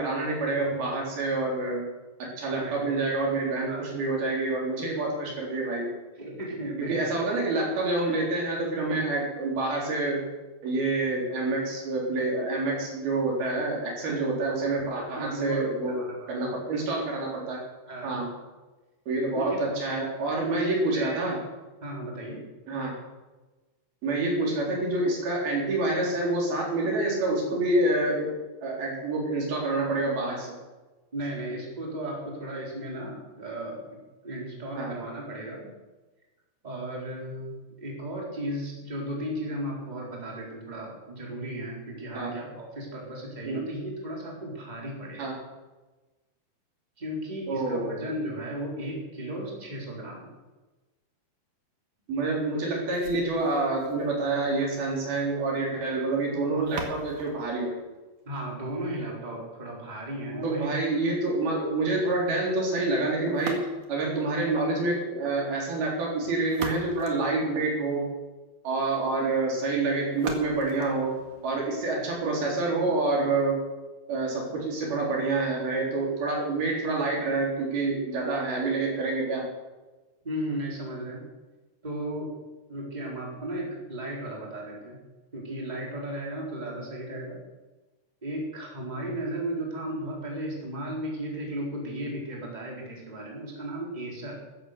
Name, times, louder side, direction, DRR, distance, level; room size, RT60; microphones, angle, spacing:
voice 1, 0.0-1.8 2.2-5.9 6.8-10.3 10.6-16.0 16.3-17.6 18.0-18.3 19.1-21.4 22.7-23.0 24.0-30.5 34.7-34.9 42.2-42.4 43.5-43.6 45.2-45.4 47.5-48.1 52.1-57.8 60.4-68.1 68.6-71.2 71.4-73.6 74.1-79.5, right 2 dB, 75° right, -2 dB, 5.7 m, -27 dB
voice 2, 6.2-7.3 15.2-16.5 17.9-18.3 19.3-19.6 20.4-20.6 20.9-21.2 21.8-22.4 31.1-35.7 36.6-45.3 47.0-50.3 58.2-60.7 80.2-81.2 81.8-82.3 82.7-85.0 85.3-87.4 88.2-94.3, right 1 dB, 10° right, -2 dB, 3.8 m, -35 dB
sound 1, 52.9-58.9 63.3-64.2 66.2-68.1 70.1-72.1, right 4 dB, 55° right, 3.4 m, -42 dB
15.5 x 12.5 x 6.8 m, 1.2 s
omnidirectional pair, 4.4 m